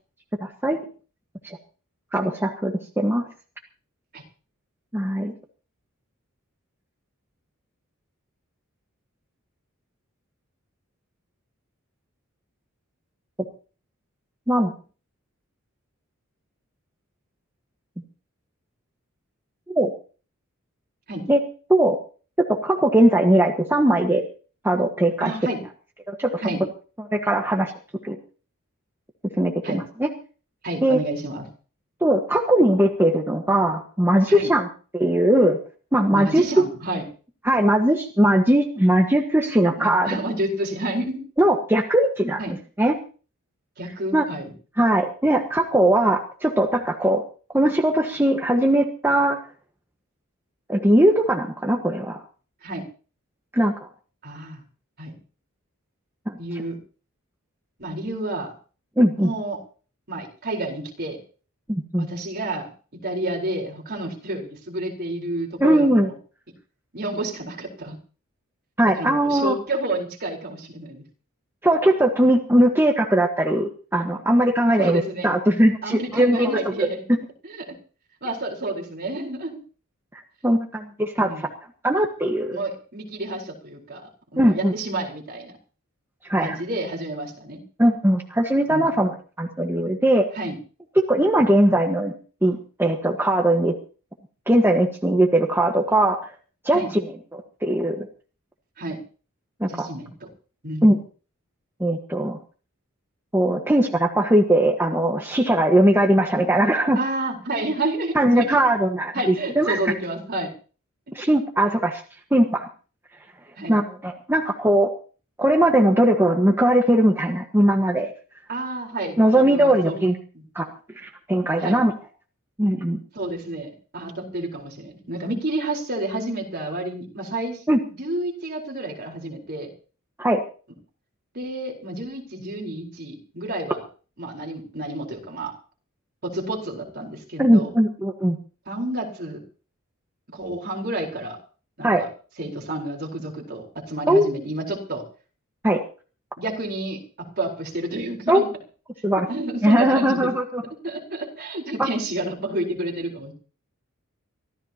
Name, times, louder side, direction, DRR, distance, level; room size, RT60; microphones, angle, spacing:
voice 1, 0.4-0.8 1.4-1.6 2.1-3.3 4.9-5.3 14.5-14.7 19.7-19.9 21.3-21.4 21.7-22.0 22.4-24.2 24.6-25.3 26.1-26.4 27.1-27.7 28.0-28.2 29.4-30.1 30.8-31.0 32.0-34.7 34.9-35.6 35.9-36.4 37.4-40.1 41.4-42.4 42.8-42.9 44.1-44.2 44.8-47.2 47.5-49.4 50.7-52.2 53.5-53.7 56.3-56.4 59.0-59.3 61.7-62.0 65.6-66.1 68.8-69.5 71.6-76.5 80.1-81.5 81.8-82.6 84.4-84.7 86.3-86.6 87.8-90.2 91.1-92.1 92.4-93.7 94.5-96.3 96.6-98.1 99.6-99.9 100.8-101.0 101.8-102.4 103.3-107.0 108.1-109.8 111.1-112.0 112.3-112.7 113.7-114.9 115.4-118.1 119.2-120.2 120.5-120.7 120.9-121.9 122.6-123.0 127.7-127.8 130.2-130.4 137.4-138.4 141.8-142.0 144.1-144.3 145.6-145.8 148.3-148.4 149.0-149.3 149.6-150.6, right 1 dB, 10° right, 1 dB, 1.5 m, -20 dB
voice 2, 25.2-25.6 26.4-26.6 29.6-29.8 30.6-31.4 34.3-34.5 36.1-37.0 39.8-41.2 42.4-42.5 43.8-44.5 52.6-52.8 54.2-54.6 55.0-55.1 56.4-56.8 57.8-58.5 59.2-59.6 60.1-61.2 62.0-62.7 63.0-66.1 66.9-68.0 68.8-71.0 74.8-75.3 75.8-77.1 77.4-77.8 78.2-79.6 81.2-81.5 82.5-85.5 86.4-87.6 88.7-88.9 90.3-90.6 96.7-96.9 98.8-99.0 99.7-100.3 100.6-100.9 107.0-108.6 109.1-110.5 113.6-113.7 118.5-120.0 120.3-120.4 121.6-121.8 123.1-127.6 128.0-129.7 131.3-133.8 134.2-135.5 136.2-137.7 138.7-139.4 140.3-141.4 141.8-142.1 142.4-145.0 146.4-147.0 147.4-148.5 149.3-150.3 150.8-153.3, right 1 dB, 45° right, 0 dB, 4.4 m, -30 dB
24.5 x 15.5 x 3.0 m, 0.39 s
head